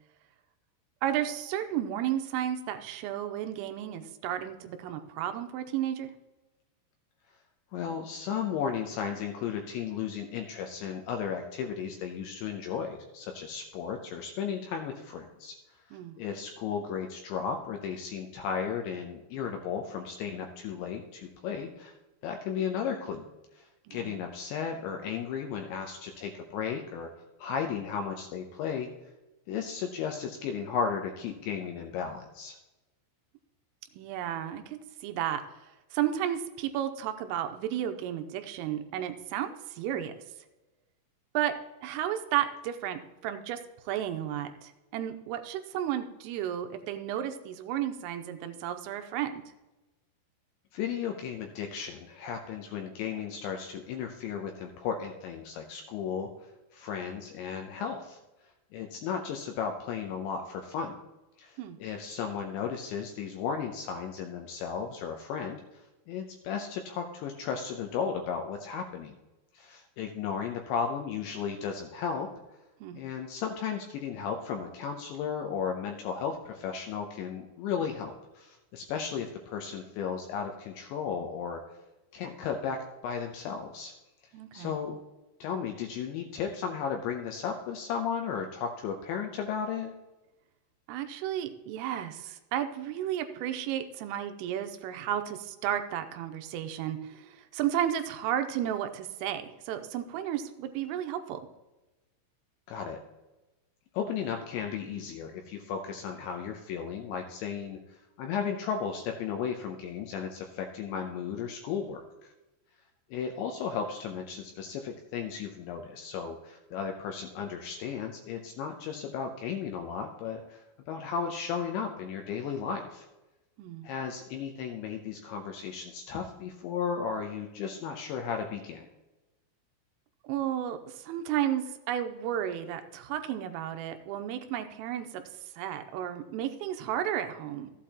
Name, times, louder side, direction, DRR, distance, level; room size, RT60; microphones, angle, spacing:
voice 1, 1.0-6.1 15.9-16.2 23.9-24.2 34.0-40.1 41.3-41.5 41.8-43.6 43.9-49.4 61.6-61.8 72.8-73.0 84.3-84.7 90.9-101.4 123.6-123.9 130.2-135.2 135.6-137.7, right 11 dB, 85° right, 8 dB, 3.3 m, -33 dB
voice 2, 7.7-21.9 22.2-23.3 23.5-27.1 27.4-28.9 29.5-32.6 50.7-58.2 58.7-61.0 61.4-69.2 69.5-72.3 72.9-81.6 82.1-82.8 83.0-83.9 84.5-85.0 85.4-89.9 102.7-103.0 103.9-112.3 113.1-123.1 123.8-128.9, left 7 dB, 80° left, 4 dB, 2.7 m, -35 dB
14.0 x 8.4 x 2.9 m, 1.1 s
omnidirectional pair, 5.8 m